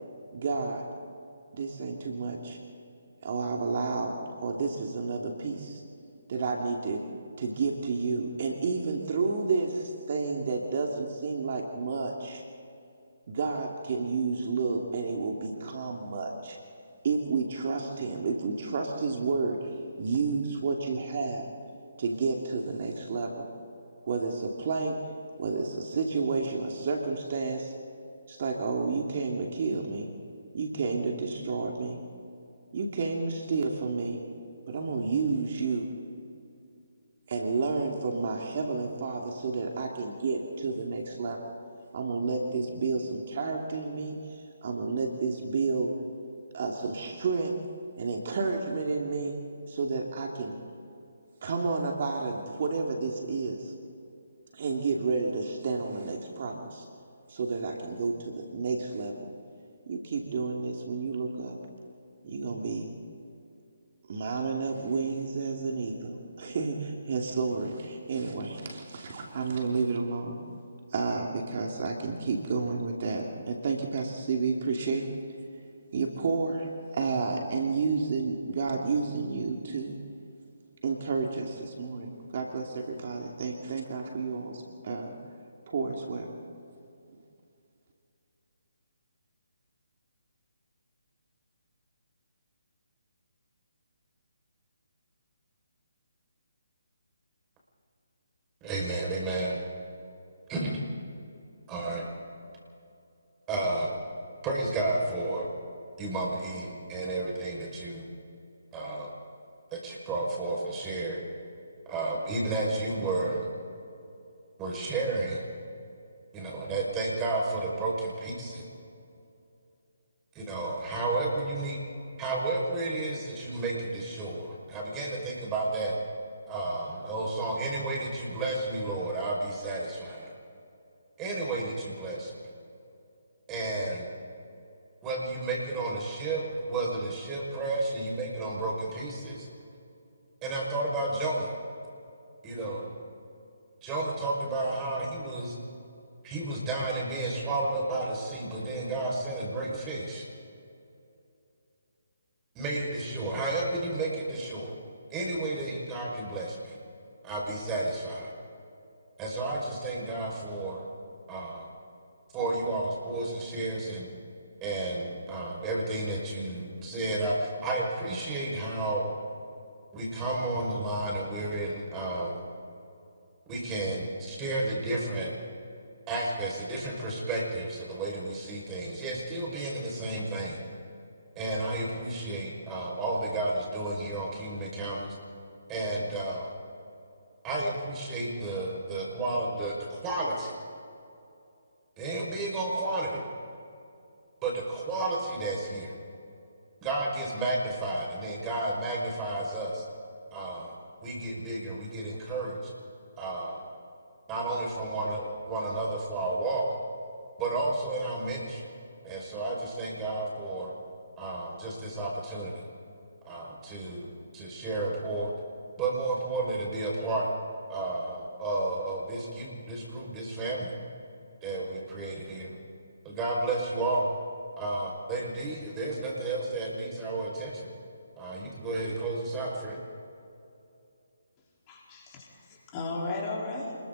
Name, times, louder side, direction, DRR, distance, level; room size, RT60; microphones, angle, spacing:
voice 1, 0.3-0.8 1.5-2.6 3.2-4.2 4.4-5.8 6.3-7.0 7.4-12.4 13.3-16.6 17.0-21.5 22.0-23.5 24.0-25.0 25.4-27.7 28.3-30.1 30.5-32.0 32.7-34.2 34.7-35.9 37.3-41.5 41.9-45.9 46.5-47.6 48.0-49.4 49.7-50.6 51.4-53.7 54.5-56.8 57.3-59.3 59.9-61.6 62.2-62.9 64.1-70.4 70.9-75.0 75.9-80.0 80.8-85.1 85.7-86.3, right 4 dB, 50° right, 1 dB, 2.6 m, -31 dB
voice 2, 98.6-99.6 100.5-100.8 101.7-102.1 103.5-103.9 104.4-105.5 106.0-108.0 108.7-109.1 109.7-111.2 111.9-113.5 114.6-115.4 116.3-118.6 120.3-121.8 122.2-125.9 126.5-130.3 131.2-132.3 133.5-134.1 135.0-139.5 140.4-141.5 142.4-142.9 143.8-145.6 146.2-150.2 152.5-154.7 155.1-156.8 157.2-158.3 159.2-160.8 161.3-161.7 162.3-164.1 164.6-169.1 169.9-172.4 173.5-175.3 176.1-180.6 181.3-185.1 185.7-186.5 187.4-190.5 192.0-193.2 194.4-195.9 196.8-199.8 200.3-200.7 201.0-202.7 203.2-203.6 204.3-206.7 207.4-208.6 209.0-210.7 211.2-212.7 213.2-214.1 214.3-215.3 215.8-217.3 217.7-220.7 221.4-222.5 223.0-224.1 224.6-227.7 228.2-229.8, right 2 dB, 20° right, -2 dB, 5.9 m, -32 dB
voice 3, 231.7-233.8, left 2 dB, 25° left, -3 dB, 4.4 m, -35 dB
29.0 x 21.5 x 4.1 m, 2.6 s
figure-of-eight pair, 150°, 0 cm